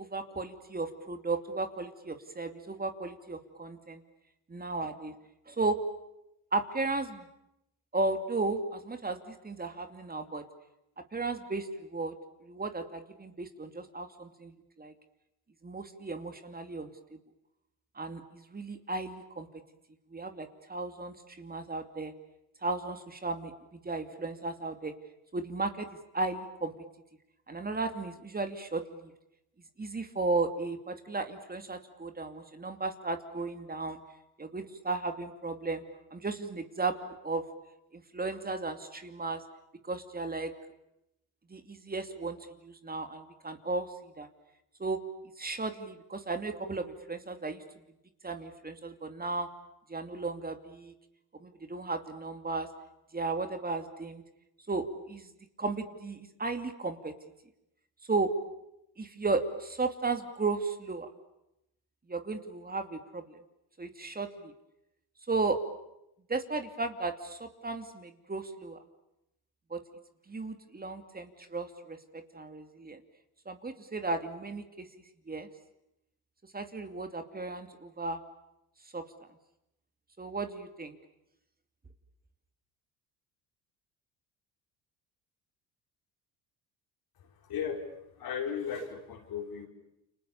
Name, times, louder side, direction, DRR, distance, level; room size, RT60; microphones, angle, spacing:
voice 1, 0.0-4.0 4.5-5.1 5.5-5.8 6.5-7.2 7.9-10.4 11.1-12.1 12.4-14.9 15.6-16.9 18.0-19.5 20.1-22.1 22.6-24.9 25.3-25.9 26.1-26.7 27.5-29.1 29.8-34.0 34.4-35.8 36.1-37.4 37.9-39.4 39.8-40.5 41.5-44.3 44.8-45.0 45.4-47.6 48.2-49.5 49.9-50.9 51.4-52.7 53.1-54.2 54.7-55.3 55.6-57.1 58.1-58.3 59.0-61.1 62.1-63.4 63.8-64.5 65.3-65.6 66.3-68.8 69.7-69.8 70.3-73.0 73.5-74.9 75.3-75.5 76.5-78.2 78.9-79.0 80.2-81.0, right 3 dB, 20° right, 7 dB, 2.6 m, -35 dB
voice 2, 87.5-87.8 88.2-89.7, left 8 dB, 60° left, 3 dB, 4.8 m, -35 dB
29.5 x 26.0 x 7.1 m, 0.85 s
supercardioid pair, 75°, 40 cm